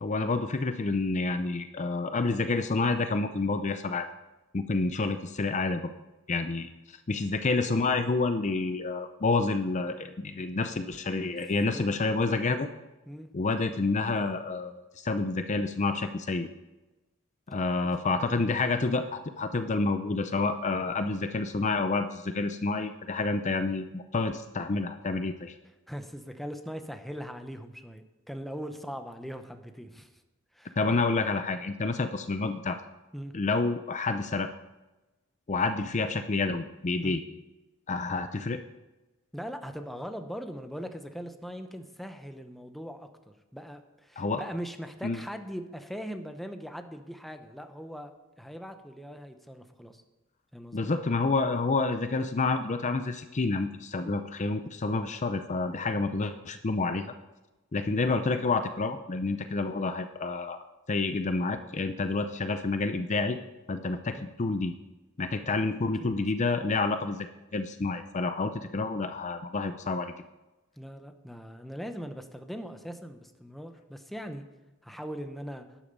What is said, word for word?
هو انا برضو فكره ان يعني آه، قبل الذكاء الاصطناعي ده كان ممكن برضو يحصل عادي. ممكن شغلة السرقة عادي برضو يعني. مش الذكاء الاصطناعي هو اللي آه، بوظ ال- النفس البشرية، هي النفس البشرية بايظة جاهزة مم. وبدأت إنها آه، تستخدم الذكاء الاصطناعي بشكل سيء. آه، فأعتقد إن دي حاجة هتفضل هت- هتفضل موجودة، سواء آه، قبل الذكاء الاصطناعي أو بعد الذكاء الاصطناعي. فدي حاجة أنت يعني مضطر تستحملها، هتعمل إيه طيب؟ بس الذكاء الاصطناعي سهلها عليهم شوية، كان الأول صعب عليهم حبتين. طب أنا أقول لك على حاجة، أنت مثلا التصميمات بتاعتك مم. لو حد سرق وعدل فيها بشكل يدوي مم. بايديه، ه- هتفرق؟ لا لا، هتبقى غلط برضو. ما انا بقول لك الذكاء الاصطناعي يمكن سهل الموضوع اكتر بقى. بقى هو مش محتاج مم. حد يبقى فاهم برنامج يعدل بيه حاجة، لا هو هيبعت والاي اي هيتصرف وخلاص. فاهم قصدي؟ بالظبط. ما هو هو الذكاء الاصطناعي دلوقتي عامل زي سكينه، ممكن تستخدمها بالخير وممكن تستخدمها بالشر، فدي حاجه ما تقدرش تلومه عليها. لكن زي ما قلت لك اوعى تكرهه، لان انت كده الوضع هيبقى سيء جدا معاك. انت دلوقتي شغال في مجال ابداعي، فانت محتاج التول دي، محتاج تتعلم كل تول جديده ليها علاقه بالذكاء الاصطناعي. فلو حاولت تكرهه، لا، الموضوع هيبقى صعب عليك جدا. لا لا، ده انا لازم، انا بستخدمه اساسا باستمرار، بس يعني هحاول ان انا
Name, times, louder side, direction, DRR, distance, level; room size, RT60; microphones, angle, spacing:
voice 1, 0.0-4.1 4.5-5.9 6.3-12.7 13.3-16.5 17.5-25.5 30.8-32.8 33.3-34.5 35.5-37.2 37.9-38.6 44.2-44.5 45.0-45.2 50.7-57.1 57.7-60.6 60.9-63.4 63.7-64.7 65.2-70.1, left 3 dB, 35° left, 9 dB, 0.6 m, -29 dB
voice 2, 17.8-18.3 25.9-30.1 30.5-30.8 33.1-33.3 37.0-37.2 39.3-48.1 48.4-50.0 50.5-50.9 54.0-54.1 64.1-64.3 66.0-66.1 70.8-74.4 74.8-75.6, equal, ahead, 6 dB, 0.9 m, -40 dB
12.5 x 10.0 x 5.4 m, 1.1 s
head